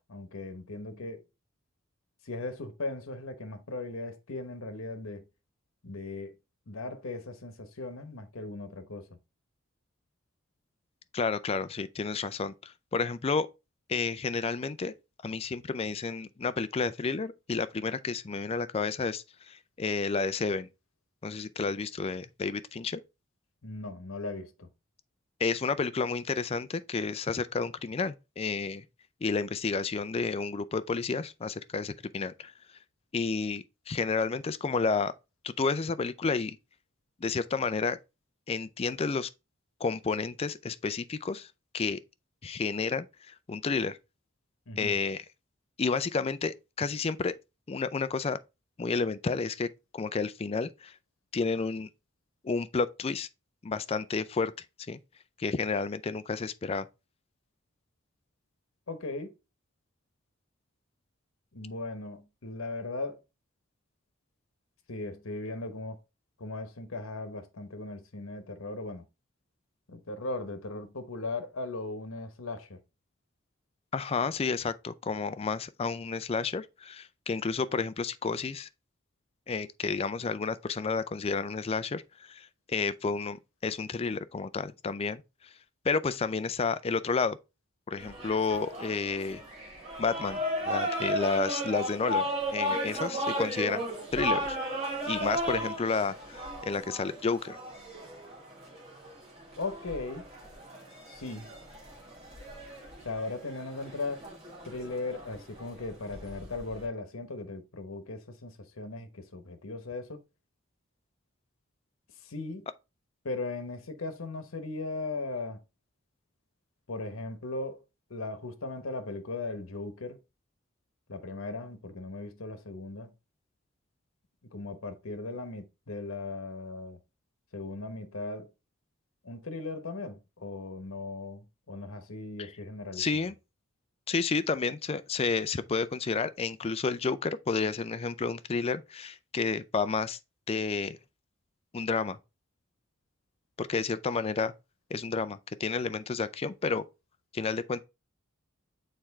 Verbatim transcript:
aunque entiendo que si es de suspenso es la que más probabilidades tiene en realidad de, de darte esas sensaciones más que alguna otra cosa. Claro, claro, sí, tienes razón. Por ejemplo, eh, generalmente a mí siempre me dicen una película de thriller y la primera que se me viene a la cabeza es eh, la de Seven. No sé si te la has visto de David Fincher. No, no la he visto. Es una película muy interesante que es acerca de un criminal eh, y la investigación de un grupo de policías acerca de ese criminal. Y generalmente es como la... Tú, tú ves esa película y de cierta manera entiendes los componentes específicos que generan un thriller. Ujú. Eh, y básicamente casi siempre una, una cosa muy elemental es que como que al final tienen un, un plot twist bastante fuerte, ¿sí? Que generalmente nunca se esperaba. Ok, bueno, la verdad, sí, estoy viendo cómo, cómo eso encaja bastante con el cine de terror. Bueno, de terror, de terror popular a lo un slasher. Ajá, sí, exacto, como más a un slasher, que incluso, por ejemplo, Psicosis, eh, que digamos algunas personas la consideran un slasher, eh, fue uno, es un thriller como tal también. Pero pues también está el otro lado. Por ejemplo, eh, Batman, la de- las, las de Nolan, eh, esas se consideran thrillers. Y más, por ejemplo, la en la que sale Joker. Ok, sí. O sea, ahora teniendo en cuenta thriller, así como que para tenerte al borde del asiento, que te provoque esas sensaciones y que su objetivo sea eso, sí, Ah, pero en ese caso no sería, por ejemplo, la, justamente la película del Joker, la primera, porque no me he visto la segunda, como a partir de la, mi- de la segunda mitad, un thriller también, o no, o no es así, estoy generalizando. sí, sí, sí, también se, se, se puede considerar. E incluso el Joker podría ser un ejemplo de un thriller que va más de un drama. Porque de cierta manera es un drama que tiene elementos de acción, pero al final de cuentas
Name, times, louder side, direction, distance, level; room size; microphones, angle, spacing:
voice 1, 0.1-1.2 2.2-5.2 5.8-6.4 6.7-9.1 23.6-24.7 44.7-45.0 58.9-59.3 61.5-63.2 64.9-66.0 66.4-69.0 69.9-72.8 99.6-100.3 101.1-101.5 103.0-104.3 104.6-110.2 112.2-112.7 113.2-115.6 116.9-117.8 118.1-120.2 121.1-123.1 124.5-127.0 127.5-128.5 129.2-133.3, left 3 dB, 80° left, 1.0 m, -38 dB
voice 2, 11.1-13.5 13.9-14.9 15.2-20.7 21.2-23.0 25.4-28.8 29.2-32.5 33.1-35.1 35.4-36.6 37.2-38.0 38.5-39.3 39.8-41.5 41.7-42.0 42.4-44.0 44.8-45.2 45.8-47.3 47.7-48.4 48.8-49.7 49.9-50.9 51.3-51.9 52.4-53.3 53.6-54.5 54.9-55.0 55.4-56.9 73.9-78.7 79.5-85.2 85.8-87.4 87.9-89.4 90.0-92.3 92.5-93.8 94.1-94.6 95.0-97.6 132.9-133.3 134.1-140.2 140.5-141.0 141.7-142.2 143.6-144.5 144.9-146.8 147.3-147.8, left 4 dB, 30° left, 0.4 m, -31 dB
em-footbalfans by nm, 88.0-106.8, equal, 30° right, 2.4 m, -35 dB
6.7 x 4.4 x 3.5 m
head